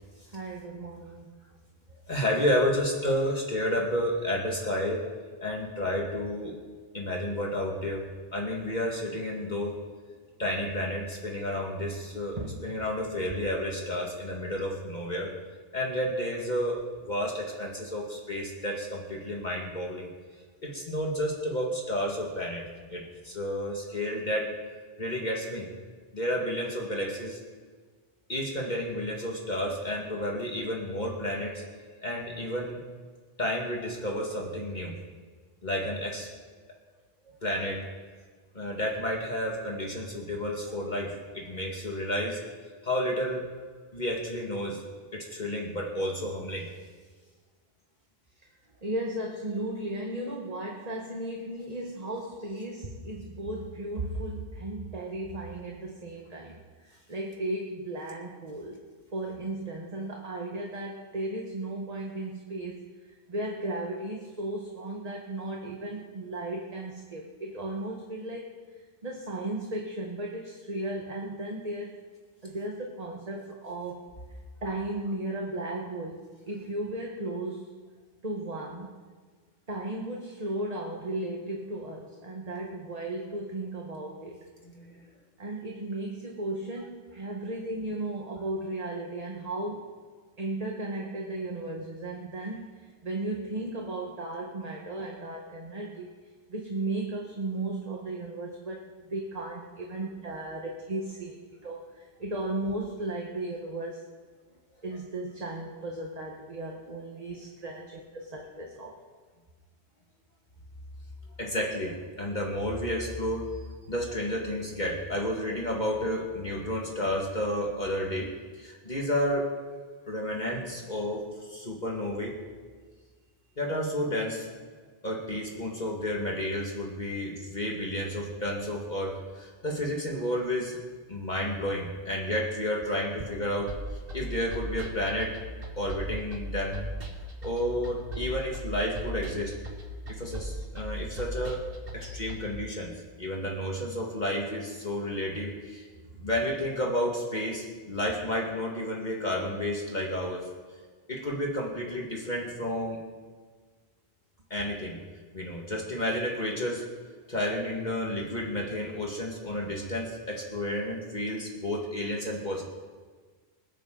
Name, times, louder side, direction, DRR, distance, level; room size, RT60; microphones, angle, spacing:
voice 1, 0.3-1.3 12.4-12.7 48.8-58.8 59.1-62.8 63.3-68.5 69.0-72.0 72.4-74.1 74.6-77.7 78.2-79.0 79.7-84.4 85.4-90.0 90.4-96.1 96.5-104.0 104.8-109.0, right 2 dB, 40° right, 0 dB, 1.4 m, -35 dB
voice 2, 2.1-5.1 5.4-6.5 6.9-9.7 10.4-15.3 15.7-20.1 20.6-24.5 25.0-25.7 26.1-27.4 28.3-31.6 32.0-32.8 33.4-35.0 35.6-36.3 37.3-37.8 38.5-42.4 42.8-43.4 43.9-44.8 45.1-46.7 84.6-85.0 111.4-113.5 113.9-118.3 118.6-119.5 120.1-122.3 123.6-124.5 125.0-130.8 131.1-133.7 134.1-135.3 135.8-136.8 137.4-139.5 140.1-141.6 141.9-142.9 143.2-145.9 146.2-150.5 151.1-153.0 154.5-155.0 155.3-156.9 157.3-162.6, left 1 dB, 45° left, -2 dB, 2.0 m, -31 dB
sound 1, 133.7-142.6, equal, 65° right, 1.8 m, -38 dB
25.5 x 9.0 x 3.9 m, 1.5 s
omnidirectional pair, 1.1 m